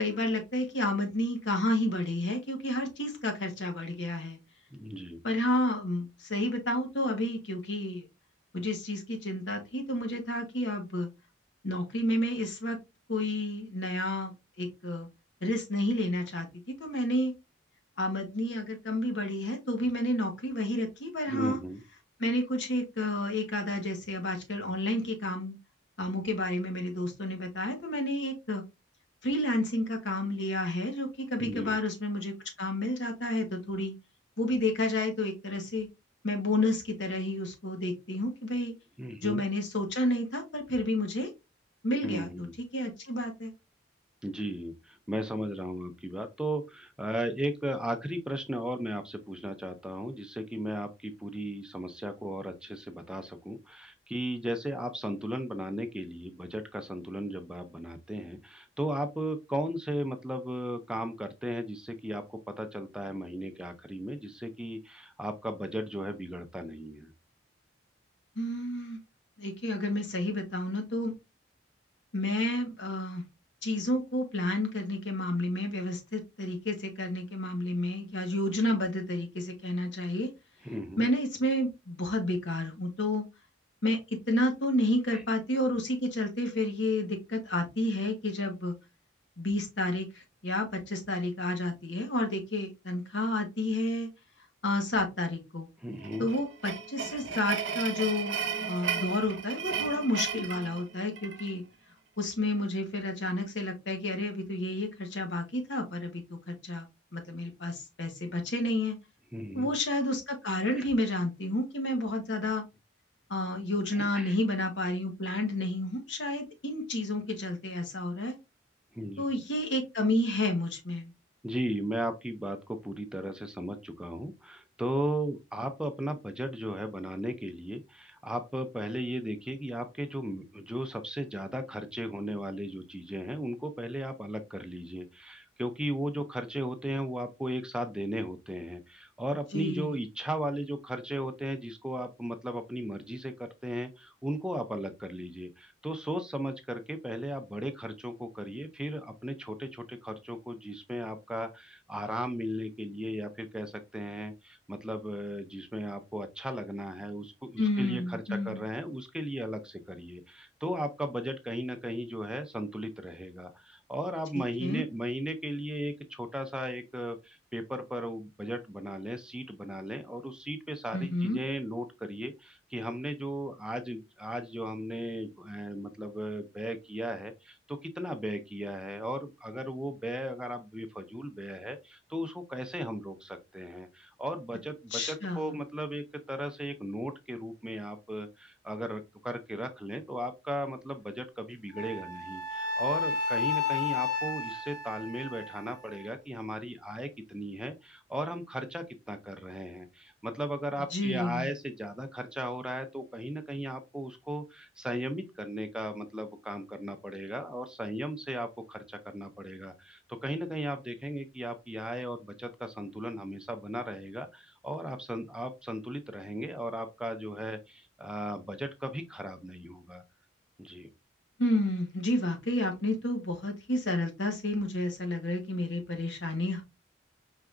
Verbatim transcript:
कई बार लगता है कि आमदनी कहाँ ही बढ़ी है क्योंकि हर चीज़ का खर्चा बढ़ गया है। जी। पर हाँ उम, सही बताऊँ तो अभी क्योंकि मुझे इस चीज़ की चिंता थी तो मुझे था कि अब नौकरी में मैं इस वक़्त कोई नया एक रिस्क नहीं लेना चाहती थी। तो मैंने आमदनी अगर कम भी बढ़ी है तो भी मैंने नौकरी वही रखी पर हुँ, हाँ, हुँ। मैंने कुछ एक एक आधा जैसे अब आजकल ऑनलाइन के काम कामों के बारे में मेरे दोस्तों ने बताया तो मैंने एक फ्रीलांसिंग का काम लिया है जो कि जी। कभी-कभार उसमें मुझे कुछ काम मिल जाता है तो थोड़ी वो भी देखा जाए तो एक तरह से मैं बोनस की तरह ही उसको देखती हूँ कि भई हुँ, जो हुँ। मैंने सोचा नहीं था पर फिर भी मुझे मिल हुँ, गया तो हुँ। ठीक है, अच्छी बात है। जी, मैं समझ रहा हूँ आपकी बात। तो अ, एक आखिरी प्रश्न और मैं आपसे पूछना चाहता हूँ, जिससे कि मैं आपकी पूरी समस्या को और अच्छे से बता सकूँ, कि जैसे आप संतुलन बनाने के लिए बजट का संतुलन जब आप बनाते हैं, तो आप कौन से मतलब काम करते हैं, जिससे कि आपको पता चलता है महीने के आखिरी में, जिससे कि आपका बजट जो है बिगड़ता नहीं है? हुँ, देखिए अगर मैं सही बताऊँ ना तो मैं अ, चीज़ों को प्लान करने के मामले में, व्यवस्थित तरीके से करने के मामले में या योजनाबद्ध तरीके से कहना चाहिए, हुँ, मैं हुँ। ना इसमें बहुत बेकार हूँ। तो मैं इतना तो नहीं कर पाती और उसी के चलते फिर ये दिक्कत आती है कि जब बीस तारीख या पच्चीस तारीख आ जाती है और देखिए तनख्वाह आती है अ, सात तारीख को। हुँ, तो वो हुँ। पच्चीस से सात का जो अ, दौर होता है वो थोड़ा मुश्किल वाला होता है क्योंकि उसमें मुझे फिर अचानक से लगता है कि अरे अभी तो ये-ये खर्चा बाकी था पर अभी तो खर्चा मतलब मेरे पास पैसे बचे नहीं हैं। हुँ, वो हुँ। शायद उसका कारण भी मैं जानती हूँ कि मैं बहुत ज़्यादा अ, योजना नहीं बना पा रही हूँ, प्लान्ड नहीं हूँ, शायद इन चीज़ों के चलते ऐसा हो रहा है। तो जी। ये एक कमी है मुझ में। जी, मैं आपकी बात को पूरी तरह से समझ चुका हूँ। तो आप अपना बजट जो है बनाने के लिए, आप पहले ये देखिए कि आपके जो जो सबसे ज़्यादा खर्चे होने वाले जो चीज़ें हैं, उनको पहले आप अलग कर लीजिए। क्योंकि वो जो खर्चे होते हैं, वो आपको एक साथ देने होते हैं। और अपनी जो जी, इच्छा वाले जो खर्चे होते हैं, जिसको आप मतलब अपनी मर्ज़ी से करते हैं, उनको आप अलग कर लीजिए। तो सोच समझ करके पहले आप बड़े खर्चों को करिए, फिर अपने छोटे-छोटे खर्चों को जिसमें आपका आराम मिलने के लिए या फिर कह सकते हैं मतलब अ, जिसमें आपको अच्छा लगना है, उसको उसके लिए हुँ, खर्चा कर हुँ। रहे हैं, उसके लिए अलग से करिए। तो आपका बजट कहीं न कहीं जो है संतुलित रहेगा। और आप ठीक है। महीने महीने के लिए एक छोटा-सा एक पेपर पर वो बजट बना लें, शीट बना लें और उस शीट पे हुँ, सारी हुँ। चीज़ें नोट करिए कि हमने जो आज आज जो हमने अ, मतलब व्यय किया है, तो कितना व्यय किया है और अगर वो व्यय अगर आप बेफ़िज़ूल व्यय है, तो उसको कैसे हम रोक सकते हैं? और बचत बचत अच्छा। को मतलब एक तरह से एक नोट के रूप में आप अगर करके रख लें, तो आपका मतलब बजट कभी बिगड़ेगा नहीं। और कहीं न कहीं आपको इससे तालमेल बैठाना पड़ेगा कि हमारी आय कितनी है और हम खर्चा कितना कर रहे हैं। मतलब अगर आपकी आय जी, से ज़्यादा खर्चा हो रहा है, तो कहीं न कहीं आपको उसको संयमित करने का मतलब काम करना पड़ेगा और संयम से आपको खर्चा करना पड़ेगा। तो कहीं न कहीं आप देखेंगे कि आपकी आय और बचत का संतुलन हमेशा बना रहेगा और आप सं आप संतुलित रहेंगे और आपका जो है अ, बजट कभी खराब नहीं होगा। जी। हुँ, जी वाक़ई आपने तो बहुत ही सरलता से मुझे ऐसा लग रहा है कि मेरी परेशानी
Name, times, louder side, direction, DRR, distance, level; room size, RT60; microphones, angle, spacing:
voice 1, 0.0-4.4 5.2-8.1 8.5-11.1 11.6-12.8 13.1-15.1 15.4-16.5 16.8-17.3 18.0-21.6 22.2-25.6 26.0-28.6 29.2-32.3 32.6-33.9 34.4-35.9 36.2-38.7 39.2-41.3 41.8-42.5 42.7-43.5 68.4-69.0 69.4-71.1 72.1-73.2 73.6-80.3 81.0-83.2 83.8-84.0 84.3-88.7 89.4-94.1 94.6-95.7 96.2-101.6 102.2-106.9 107.1-109.0 109.5-112.6 113.3-118.3 119.2-121.1 139.5-139.9 157.6-158.6 164.3-164.8 170.9-171.4 184.9-185.6 200.9-201.5 221.4-226.6, left 1 dB, 75° left, 4 dB, 1.2 m, -30 dB
voice 2, 4.7-5.2 21.3-21.8 31.4-31.8 39.0-39.4 42.0-42.5 44.2-67.1 80.6-81.0 85.1-85.2 95.8-96.3 97.5-97.6 109.3-109.7 110.8-110.9 113.9-114.4 118.9-119.2 121.4-220.0 220.6-220.9, equal, 5° right, 7 dB, 0.4 m, -36 dB
sound 1, 96.0-101.5, right 7 dB, 90° right, 0.7 m, -35 dB
Wind instrument woodwind instrument, 191.7-196.1, left 4 dB, 20° left, 0.8 m, -32 dB
4.8 x 3.3 x 2.4 m, 0.24 s
head